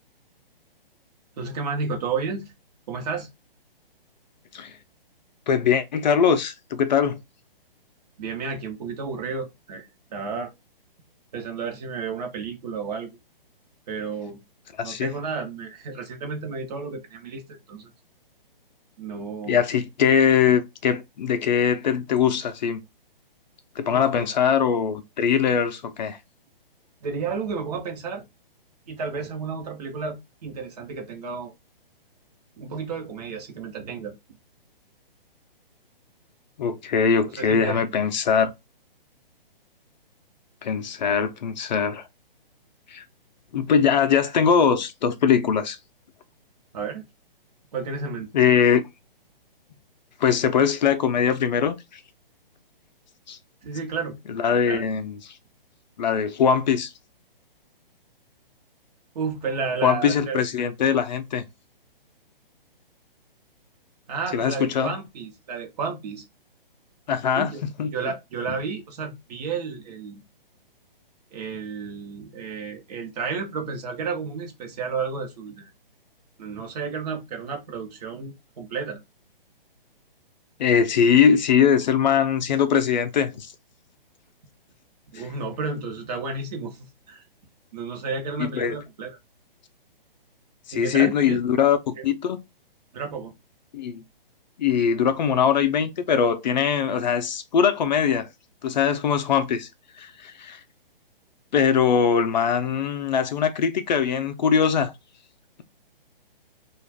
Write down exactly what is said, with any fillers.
Entonces, ¿qué más, Nico? ¿Todo bien? ¿Cómo estás? Pues bien, Carlos, ¿tú qué tal? Bien, bien, aquí un poquito aburrido. Eh, Estaba pensando a ver si me veo una película o algo, pero no Así. tengo nada. Me- recientemente me vi todo lo que tenía en mi lista, entonces Y no, así que, que- ¿de qué te, te gusta? ¿Si te pongan a este, pensar o thrillers o qué? diría algo que me ponga a pensar y tal vez alguna otra película interesante que tenga un poquito de comedia, así que me entretenga. Ok, No ok, sé si tienes déjame algo. pensar, pensar, pensar. Pues ya, ya tengo dos, dos películas. A ver, ¿cuál tienes en mente? Eh, pues se puede decir la de comedia primero, Sí, sí, claro. la A ver. de, la de One Piece. Uf, pues la, One Piece, la, el la- presidente de la gente. ¿Sí ah, la has la de escuchado? One Piece, la de One Piece. Sí, Ajá. yo, yo la, yo la vi, o sea, vi el, el, el, eh, el tráiler, pero pensaba que era como un especial o algo de su... de- no sabía que era una, que era una producción completa. Eh, sí, sí, es el man siendo presidente. Uf, no, pero entonces está buenísimo. No, no sabía que era Y una pues película completa. ¿Y sí, qué sí, no, tal? y ¿Qué? dura ¿Qué? poquito Dura poco. y, y dura como una hora y veinte, pero tiene, o sea, es pura comedia. Tú sabes cómo es One Piece. Pero el man hace una crítica bien curiosa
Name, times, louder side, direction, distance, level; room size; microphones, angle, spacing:
voice 1, 1.4-2.5 2.9-3.3 8.2-10.5 11.3-13.1 13.9-14.4 14.8-17.9 19.0-19.6 23.9-24.3 27.0-28.2 28.9-31.5 32.6-34.1 37.4-37.8 46.7-47.0 47.7-48.3 53.6-54.2 54.7-54.8 59.1-60.4 64.1-66.2 67.4-67.6 67.9-70.2 71.3-75.7 76.4-79.0 85.1-87.2 87.7-89.2 90.7-91.4 91.9-92.1 92.9-93.3, right 5 dB, 45° right, 0.8 m, -32 dB
voice 2, 5.5-7.2 14.8-15.1 19.5-22.8 23.8-26.2 36.6-38.5 40.6-42.0 42.9-43.0 43.5-45.8 48.3-48.8 50.2-51.8 53.3-53.4 54.3-55.1 56.0-56.9 59.8-61.4 64.3-64.9 67.1-67.5 67.8-68.1 80.6-83.5 88.4-88.7 90.7-92.4 93.7-94.0 94.6-98.3 98.6-99.7 100.0-100.6 101.5-104.9, left 7 dB, 50° left, 0.5 m, -21 dB
2.4 x 2.3 x 3.3 m
hypercardioid pair, 145°, 29 cm